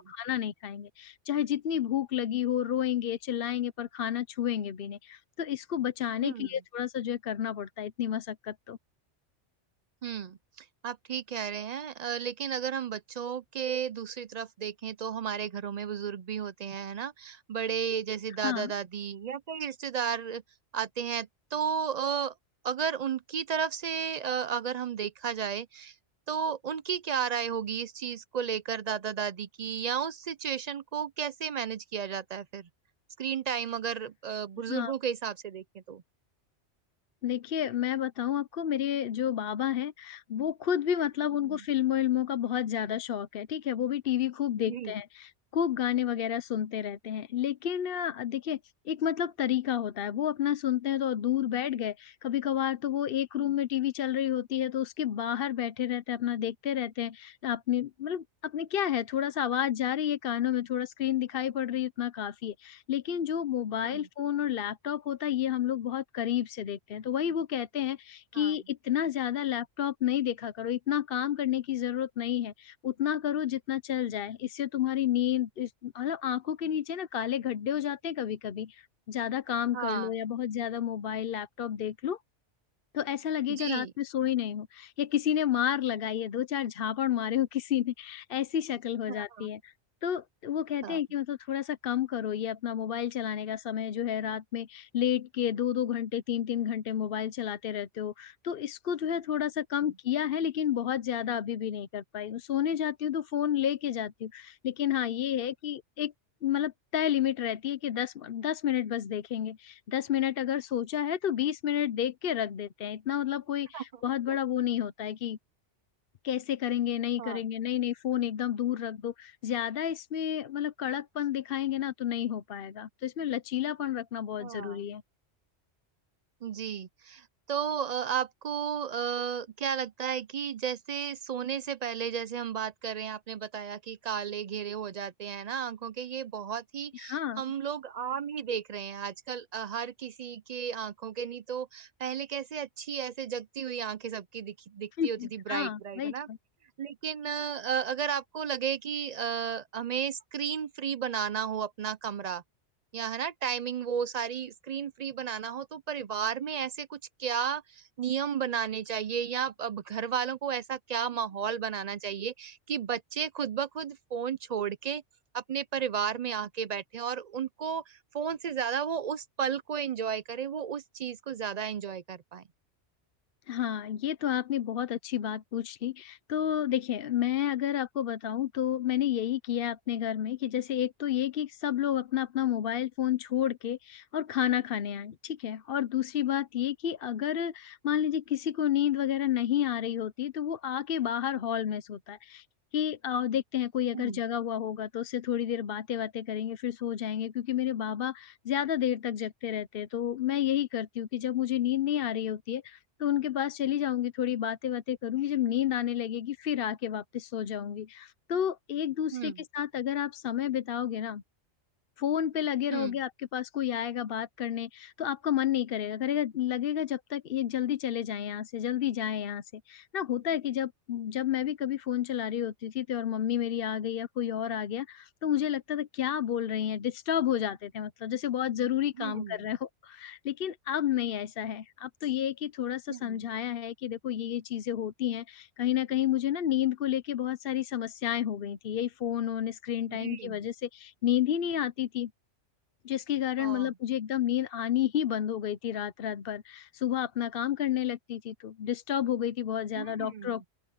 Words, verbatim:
खाना नहीं खाएँगे। चाहे जितनी भूख लगी हो, रोएँगे, चिल्लाएँगे पर खाना छुएँगे भी नहीं। तो इसको बचाने के लिए हुँ। थोड़ा-सा जो है करना पड़ता है इतनी मशक्कत तो। हुँ, आप ठीक कह रहे हैं अ, लेकिन अगर हम बच्चों के दूसरी तरफ देखें तो हमारे घरों में बुज़ुर्ग भी होते हैं, है ना? बड़े जैसे हाँ, दादा-दादी या कोई रिश्तेदार आते हैं तो अ, अगर उनकी तरफ से अ, अगर हम देखा जाए तो उनकी क्या राय होगी इस चीज़ को लेकर दादा-दादी की या उस सिचुएशन को कैसे मैनेज किया जाता है फिर? स्क्रीन टाइम अगर अ, हाँ। बुज़ुर्गों के हिसाब से देखें तो? देखिए, मैं बताऊँ आपको मेरे जो बाबा हैं, वो खुद भी मतलब उनको हुँ। फ़िल्मों-विल्मों का बहुत ज़्यादा शौक है, ठीक है? वो भी टीवी खूब देखते जी। हैं, खूब गाने वग़ैरह सुनते रहते हैं। लेकिन अ, देखिए एक मतलब तरीका होता है, वो अपना सुनते हैं तो दूर बैठ गए, कभी-कभार तो वो एक रूम में टीवी चल रही होती है तो उसके बाहर बैठे रहते हैं, अपना देखते रहते हैं। अपनी मतलब अपने क्या है थोड़ा-सा आवाज़ जा रही है कानों में, थोड़ा स्क्रीन दिखाई पड़ रही है, उतना काफ़ी है। लेकिन जो मोबाइल हुँ। फ़ोन और लैपटॉप होता है, ये हम लोग बहुत करीब से देखते हैं। तो वही वो कहते हैं कि हाँ। इतना ज़्यादा लैपटॉप नहीं देखा करो, इतना काम करने की ज़रूरत नहीं है, उतना करो जितना चल जाए। इससे तुम्हारी नींद इस मतलब आँखों के नीचे ना काले गड्ढे हो जाते हैं कभी-कभी, ज़्यादा काम कर लो हाँ। या बहुत ज़्यादा मोबाइल, लैपटॉप देख लो, तो ऐसा लगेगा रात जी। में सोई नहीं हो या किसी ने मार लगाई है, दो चार झापड़ मारे हो किसी ने, ऐसी शक्ल हो हाँ, हाँ। जाती है। तो वो कहते हाँ। हैं कि मतलब थोड़ा-सा कम करो ये अपना मोबाइल चलाने का समय जो है रात में लेट के दो दो घंटे, तीन तीन घंटे मोबाइल चलाते रहते हो। तो इसको जो है थोड़ा-सा कम किया है लेकिन बहुत ज़्यादा अभी भी नहीं कर पाई हूँ। सोने जाती हूँ तो फ़ोन लेके जाती हूँ। लेकिन हाँ, ये है कि एक मतलब तय लिमिट रहती है कि दस म दस मिनट बस देखेंगे। दस मिनट अगर सोचा है तो बीस मिनट देख के रख देते हैं। इतना मतलब कोई बहुत बड़ा वो नहीं होता है कि कैसे करेंगे, नहीं हाँ। करेंगे, नहीं-नहीं फ़ोन एकदम दूर रख दो। ज़्यादा इसमें मतलब कड़कपन दिखाएँगे ना तो नहीं हो पाएगा। तो इसमें लचीलापन रखना बहुत हाँ। ज़रूरी है। जी। तो अ, आपको अ, क्या लगता है कि जैसे सोने से पहले जैसे हम बात कर रहे हैं, आपने बताया कि काले घेरे हो जाते हैं ना आँखों के, ये बहुत ही हाँ, हम लोग आम ही देख रहे हैं आजकल अ, हर किसी के आँखों के नहीं तो पहले कैसे अच्छी ऐसे जगती हुई आँखें सबकी दिखी दिखती होती थी ब्राइट हाँ, ब्राइट, है वही ना? तो। लेकिन अ, अगर आपको लगे कि अ, हमें स्क्रीन फ्री बनाना हो अपना कमरा या है ना टाइमिंग वो सारी स्क्रीन फ्री बनाना हो तो परिवार में ऐसे कुछ क्या नियम बनाने चाहिए या अब घर वालों को ऐसा क्या माहौल बनाना चाहिए कि बच्चे खुद ब खुद फ़ोन छोड़ के अपने परिवार में आके बैठें और उनको फ़ोन से ज़्यादा वो उस पल को एन्जॉय करें, वो उस चीज़ को ज़्यादा एन्जॉय कर पाएँ? हाँ, ये तो आपने बहुत अच्छी बात पूछ ली। तो देखिए, मैं अगर आपको बताऊँ तो मैंने यही किया है अपने घर में कि जैसे एक तो ये कि सब लोग अपना-अपना मोबाइल फ़ोन छोड़ के और खाना खाने आएँ, ठीक है? और दूसरी बात ये कि अगर मान लीजिए किसी को नींद वग़ैरह नहीं आ रही होती, तो वो आके बाहर हॉल में सोता है। कि अ, देखते हैं कोई अगर हुँ। जगा हुआ होगा तो उससे थोड़ी देर बातें-वातें करेंगे फिर सो जाएँगे क्योंकि मेरे बाबा ज़्यादा देर तक जगते रहते हैं। तो मैं यही करती हूँ कि जब मुझे नींद नहीं आ रही होती है, तो उनके पास चली जाऊँगी, थोड़ी बातें-वातें करूँगी, जब नींद आने लगेगी फिर आके वापस सो जाऊँगी। तो एक-दूसरे के हुँ। साथ अगर आप समय बिताओगे ना फ़ोन पे लगे रहोगे, हुँ। आपके पास कोई आएगा बात करने, तो आपका मन नहीं करेगा, करेगा लगेगा जब तक ये जल्दी चले जाएँ यहाँ से, जल्दी जाएँ यहाँ से। ना होता है कि जब जब मैं भी कभी फ़ोन चला रही होती थी तो और मम्मी मेरी आ गई या कोई और आ गया, तो मुझे लगता था क्या बोल रही हैं, डिस्टर्ब हो जाते थे मतलब जैसे बहुत ज़रूरी काम कर हुँ। रहे हो। लेकिन अब नहीं ऐसा है, अब तो ये है कि थोड़ा-सा हुँ। समझाया है कि देखो ये-ये चीज़ें होती हैं, कहीं न कहीं मुझे ना नींद को लेके बहुत सारी समस्याएँ हो गई थी, यही फ़ोन-वोन, स्क्रीन टाइम की जी। वज़ह से नींद ही नहीं आती थी। जिसके कारण मतलब हाँ। मुझे एकदम नींद आनी ही बंद हो गई थी रात-रात भर। सुबह अपना काम करने लगती थी तो डिस्टर्ब हो गई थी बहुत ज़्यादा डॉक्टर हुँ।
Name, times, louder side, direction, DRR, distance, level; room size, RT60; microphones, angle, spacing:
voice 1, 0.0-8.8 18.4-18.7 34.7-34.9 37.2-48.6 48.9-82.2 82.9-89.7 90.0-106.1 106.4-115.4 116.2-125.0 136.9-137.4 145.0-146.4 173.5-192.4 192.7-211.2 212.0-242.1 242.8-250.5, left 10 dB, 55° left, 0.8 m, -30 dB
voice 2, 10.0-20.4 20.7-22.3 22.6-25.9 26.3-32.7 33.2-36.0 41.4-41.6 44.7-44.9 53.4-53.5 63.8-64.0 68.3-68.5 79.7-80.1 83.5-83.9 89.1-89.5 90.8-91.0 113.7-113.8 114.3-114.4 117.2-117.4 124.4-124.8 126.4-146.3 146.8-152.4 152.9-165.0 165.3-172.4 193.9-194.2 209.1-209.4 212.7-213.0 229.0-229.4 232.9-233.3 239.9-240.4 243.4-243.7 249.8-250.4, right 8 dB, 55° right, 0.4 m, -33 dB
open air
omnidirectional pair, 1.2 m